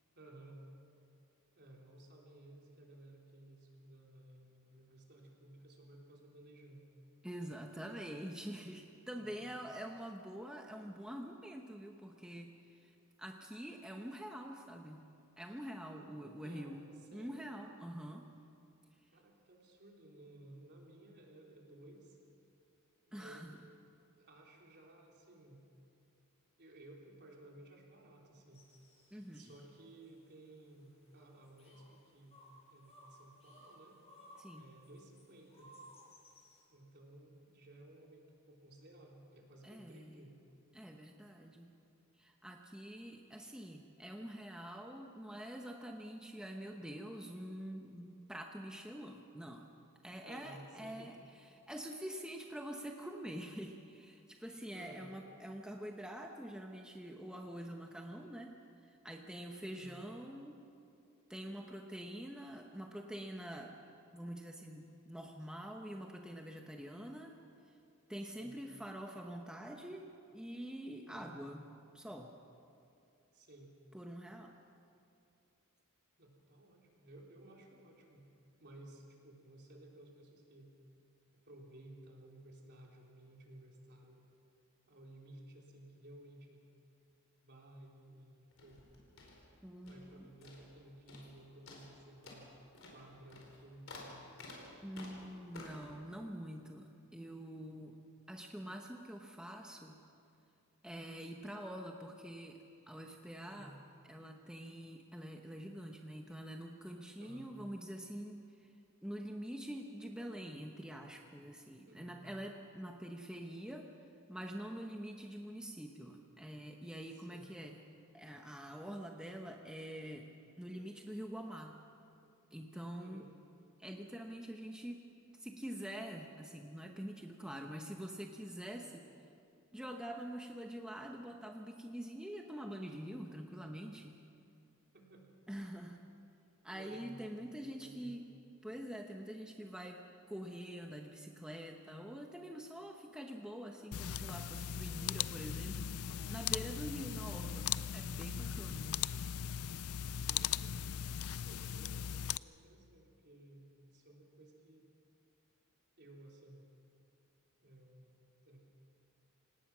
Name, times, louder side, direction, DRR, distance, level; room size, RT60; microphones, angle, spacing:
voice 1, 0.2-0.6 1.6-6.8 9.2-9.7 16.2-17.5 19.1-22.2 23.1-23.5 24.2-25.6 26.6-28.6 29.3-32.4 32.7-34.0 34.5-35.7 36.7-40.3 50.2-51.1 54.7-55.1 59.7-60.0 68.2-68.6 71.1-71.4 73.3-73.7 76.2-78.2 78.6-80.7 81.4-84.2 84.9-86.6 87.4-88.9 89.8-94.4 103.4-103.8 107.2-107.5 111.8-112.2 117.1-117.5 123.0-123.3 128.8-129.0 134.9-135.3 136.7-138.2 144.9-145.2 148.7-149.1 150.1-150.8 151.5-154.9 156.0-156.7 157.6-158.6, right 1 dB, 50° right, -1 dB, 3.7 m, -57 dB
voice 2, 7.2-15.0 15.4-16.8 17.1-18.3 19.0-19.1 23.1-23.6 29.1-29.5 34.4-34.7 39.6-40.3 40.7-41.8 42.1-49.7 50.0-60.6 61.3-63.8 64.1-67.3 67.6-67.7 68.1-71.6 71.9-72.3 73.9-74.6 89.6-90.3 94.8-98.0 98.3-100.0 100.8-102.6 102.9-103.8 104.1-108.7 109.0-113.9 114.3-117.8 118.1-120.3 120.6-121.8 122.5-123.3 123.8-125.0 125.3-129.1 129.7-134.2 135.5-136.1 136.6-138.3 138.6-148.9, equal, 5° right, 2 dB, 1.0 m, -46 dB
sound 1, 28.5-36.6, equal, 30° left, 5.9 m, -61 dB
sound 2, 88.5-90.1 90.4-90.8 91.1-91.4 91.7-95.9, left 2 dB, 65° left, 4.6 m, -53 dB
sound 3, 143.9-152.4, left 9 dB, 85° left, 0.4 m, -38 dB
27.0 x 18.5 x 6.1 m, 2.6 s
head